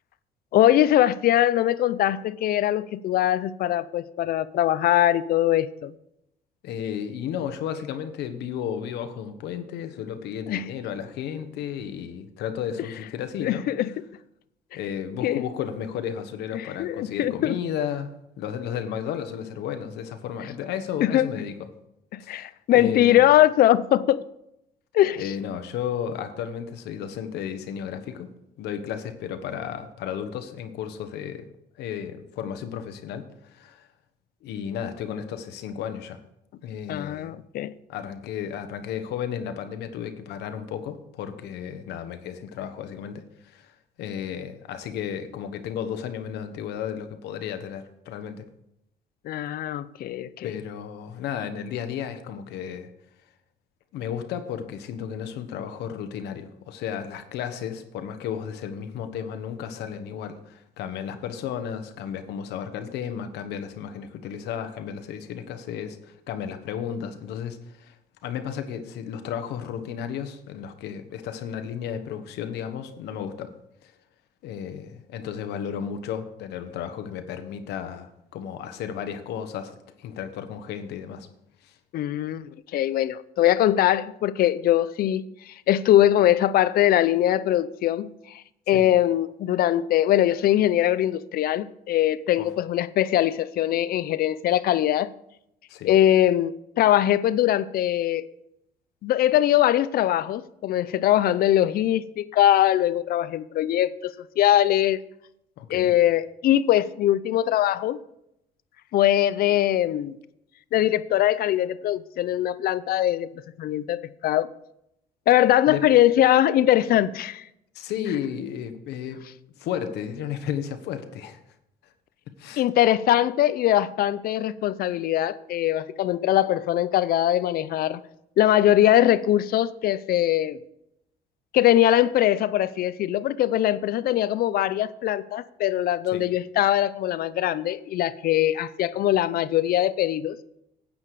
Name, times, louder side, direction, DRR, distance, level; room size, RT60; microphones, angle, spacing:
voice 1, 0.5-5.9 10.5-10.6 13.4-13.9 15.2-15.4 16.5-17.6 21.0-21.3 22.1-24.2 24.9-25.2 36.9-37.7 49.2-50.5 81.9-88.1 88.7-95.1 95.8-98.2 99.0-105.0 105.7-108.0 108.9-110.2 110.7-113.3 113.6-114.5 115.3-117.4 122.6-128.0 128.4-130.6 131.5-140.4, left 12 dB, 65° left, 16 dB, 0.6 m, -21 dB
voice 2, 6.6-13.7 14.7-21.5 22.2-23.3 25.2-28.3 28.6-31.5 31.8-33.9 34.4-36.2 36.6-37.3 37.9-43.7 44.0-48.5 50.4-52.9 53.9-68.0 68.2-73.5 73.8-73.9 74.4-81.3 81.6-81.8 88.7-88.9 92.4-92.5 95.7-95.9 105.6-105.9 115.7-115.9 117.7-119.2 119.6-121.4 122.4-122.6 136.1-136.2, left 8 dB, 80° left, 8 dB, 1.2 m, -33 dB
9.9 x 8.8 x 4.9 m, 0.79 s
cardioid pair, 110°, 17 cm